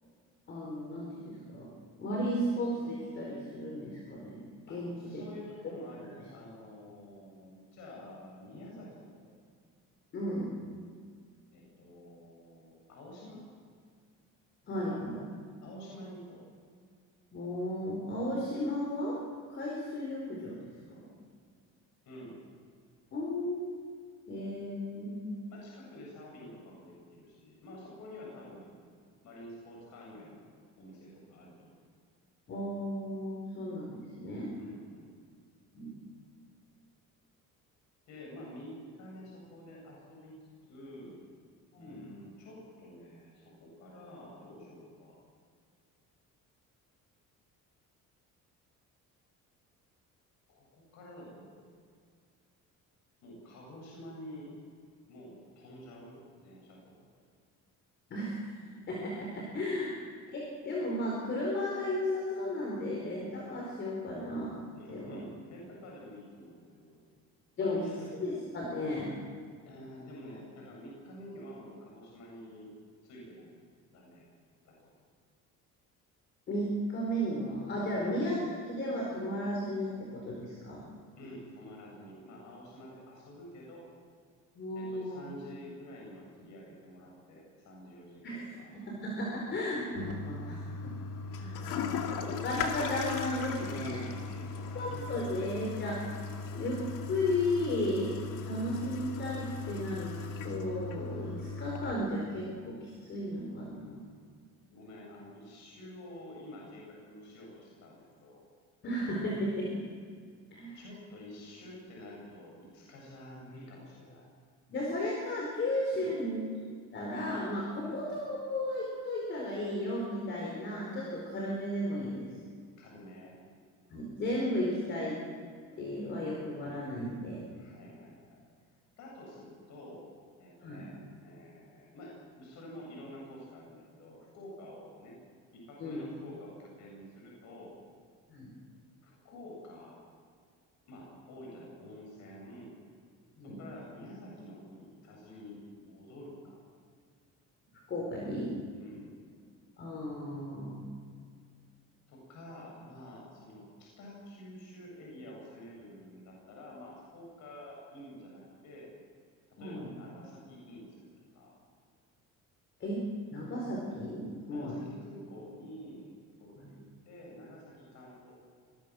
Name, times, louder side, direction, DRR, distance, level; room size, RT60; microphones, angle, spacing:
voice 1, 0.5-1.7 2.0-4.4 4.7-5.2 5.6-5.7 10.1-10.5 14.6-15.3 17.3-19.2 19.5-20.6 20.9-21.0 23.1-23.8 24.3-25.3 32.5-34.5 35.7-35.9 41.7-42.0 58.1-60.0 60.3-64.5 64.9-65.2 67.6-67.8 68.2-69.2 76.5-80.9 84.5-85.2 88.2-88.4 88.7-91.0 92.4-94.0 94.7-96.0 96.5-98.2 98.4-100.1 100.4-104.1 108.8-109.9 110.5-110.8 114.7-116.4 116.9-122.4 123.9-125.2 125.8-127.4 130.6-130.9 135.8-136.0 138.3-138.5 143.4-143.6 147.9-148.5 149.8-150.9 159.6-159.9 162.8-163.1 163.3-164.8 166.6-166.7, left 1 dB, 35° left, -2 dB, 4.5 m, -34 dB
voice 2, 4.7-9.4 11.5-13.4 15.4-16.4 22.0-22.4 25.5-28.8 29.2-30.5 30.8-31.8 34.6-35.1 38.1-40.4 40.7-41.2 41.7-45.2 50.5-51.7 53.2-54.6 55.1-57.2 64.7-67.0 67.6-68.1 69.6-72.7 73.0-73.5 73.9-74.3 74.6-74.9 77.9-78.2 81.2-83.8 84.7-88.7 91.2-92.4 93.9-95.4 104.7-108.5 110.7-114.2 115.9-116.1 117.8-117.9 122.8-123.3 127.5-128.4 129.0-130.1 130.4-135.1 135.5-137.7 139.0-140.0 140.9-142.8 143.4-146.6 148.7-149.1 152.1-158.9 159.5-161.0 161.3-161.5 164.5-168.3, left 1 dB, 60° left, -3 dB, 8.0 m, -49 dB
Toilet flush, 90.0-101.9, left 4 dB, 80° left, 2.5 m, -38 dB
25.5 x 21.5 x 6.3 m, 2.1 s
cardioid pair, 175°, 32 cm